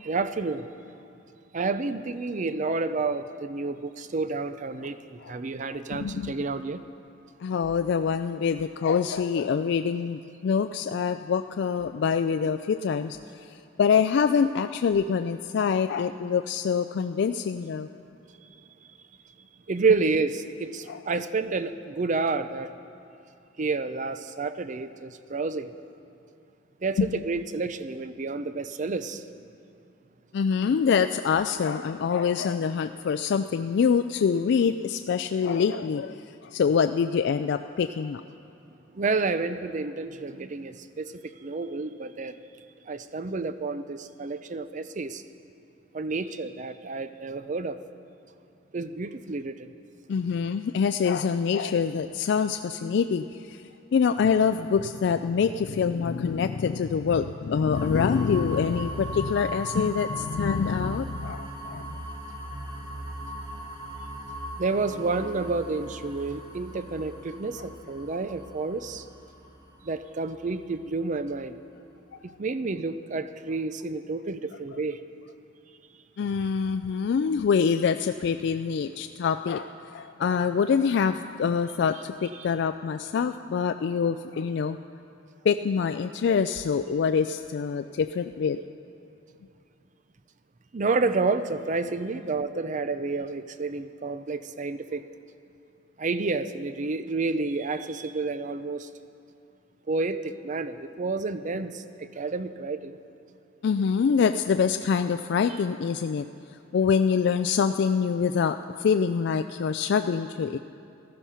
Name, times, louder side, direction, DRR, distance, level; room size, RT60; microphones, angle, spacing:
voice 1, 0.0-0.7 1.5-6.8 19.7-22.7 23.6-25.7 26.8-29.2 38.9-42.4 42.9-45.2 45.9-47.8 48.7-49.7 64.6-69.0 69.8-71.5 72.2-75.0 90.7-95.1 96.0-98.9 99.9-103.0, right 3 dB, 40° right, 12 dB, 0.5 m, -30 dB
voice 2, 5.7-6.3 7.4-13.2 13.8-17.9 20.9-21.0 27.0-27.1 30.3-38.2 50.1-53.6 53.9-62.0 76.2-84.8 85.4-88.6 103.6-106.3 106.7-110.6, left 6 dB, 60° left, 9 dB, 0.3 m, -25 dB
sound 1, 57.7-71.5, right 1 dB, 25° right, 1.6 m, -39 dB
14.5 x 13.5 x 5.7 m, 2.6 s
head